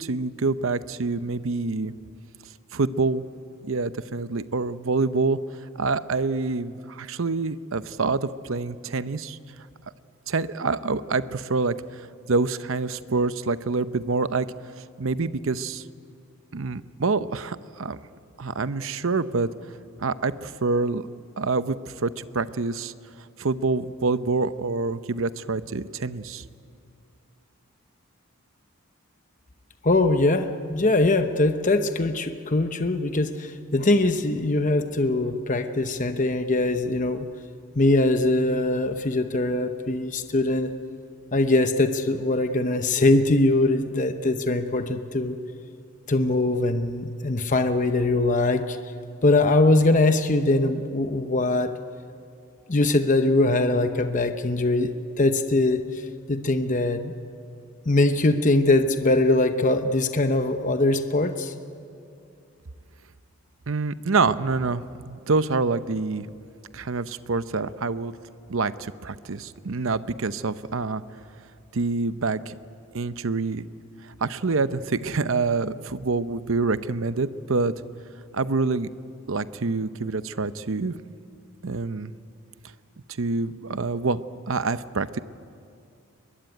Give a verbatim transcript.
to go back to maybe football. Yeah, definitely, or volleyball. I, I actually have thought of playing tennis. Uh, Ten, I, I I prefer like those kind of sports, like a little bit more like maybe because mm, well, um, I'm sure, but I, I prefer I would prefer to practice football, volleyball, or give it a try to tennis. Oh yeah, yeah, yeah. That that's cool, too, cool too. Because the thing is, you have to practice something. I guess you know, me as a physiotherapy student, I guess that's what I'm gonna say to you. Is that that's very important to to move and and find a way that you like. But I I was gonna ask you then, w- what you said that you had like a back injury. That's the the thing that make you think that it's better to like uh, this kind of other sports? Mm, no, no, no. Those are like the kind of sports that I would like to practice, not because of uh, the back injury. Actually, I don't think uh, football would be recommended, but I would really like to give it a try to um, to uh, well, I, I've practiced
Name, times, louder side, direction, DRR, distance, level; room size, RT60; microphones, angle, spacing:
voice 1, 0.0-1.9 2.7-3.2 3.6-5.4 5.8-9.4 10.3-11.7 12.3-14.5 15.0-15.8 16.5-18.0 18.4-19.5 20.0-21.1 21.4-22.9 23.4-26.4 63.7-66.3 66.7-68.1 68.5-71.0 71.7-72.5 72.9-73.7 74.0-77.7 78.3-78.9 79.3-80.9 81.6-82.1 83.2-85.2, right 3 dB, 60° right, 13 dB, 0.7 m, -26 dB
voice 2, 29.8-37.3 37.8-40.7 41.3-45.4 46.1-48.8 49.2-51.7 52.7-54.9 55.2-57.1 57.9-61.5, left 2 dB, 35° left, 8 dB, 0.9 m, -22 dB
22.5 x 21.5 x 9.3 m, 2.4 s
head